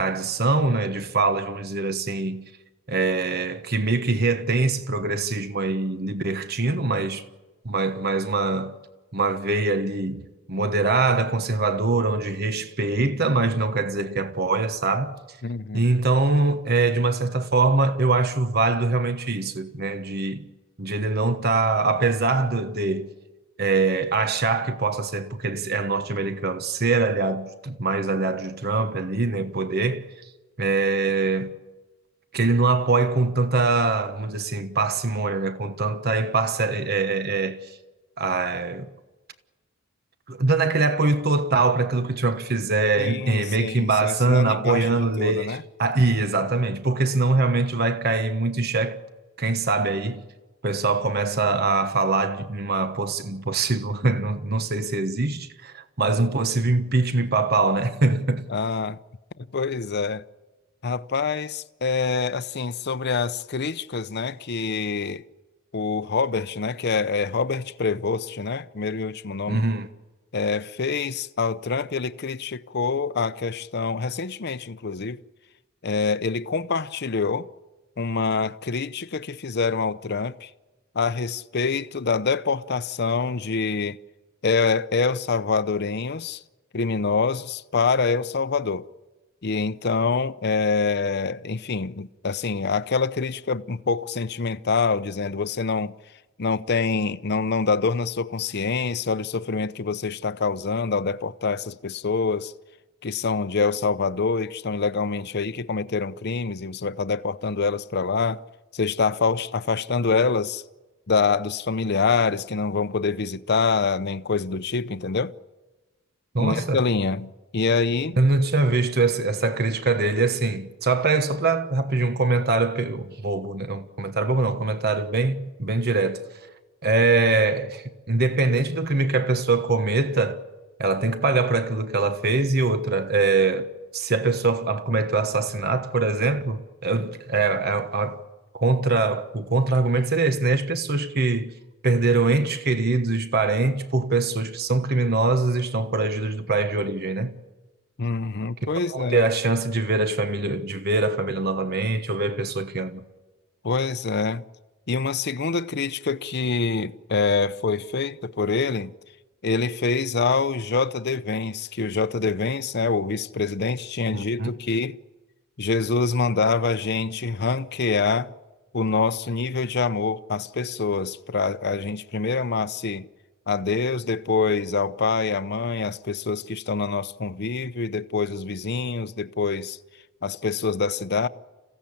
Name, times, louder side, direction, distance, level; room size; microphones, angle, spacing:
voice 1, 0.0-2.5 2.9-7.2 7.6-8.7 9.1-15.2 15.7-20.4 20.8-23.1 23.6-30.1 30.6-31.5 32.3-37.7 38.2-38.9 40.3-49.0 49.4-50.2 50.6-58.4 69.5-69.9 116.3-116.8 118.2-126.2 126.8-130.4 130.8-138.2 138.5-141.5 141.8-147.4 148.6-153.0 164.1-164.5, right 3 dB, 50° right, 1.2 m, -23 dB
voice 2, 15.4-15.8 43.0-45.6 58.5-59.0 59.5-60.2 60.8-65.2 65.7-69.6 70.3-75.2 75.8-77.5 78.0-80.5 80.9-84.0 84.4-86.4 86.7-88.9 89.4-95.9 96.4-102.5 103.0-108.4 108.7-110.6 111.1-115.3 116.4-118.2 148.0-149.3 153.6-154.4 154.9-158.9 159.4-165.0 165.6-168.3 168.7-173.1 173.5-179.8 180.2-181.3, left 4 dB, 55° left, 0.7 m, -25 dB
29.0 x 16.0 x 8.6 m
head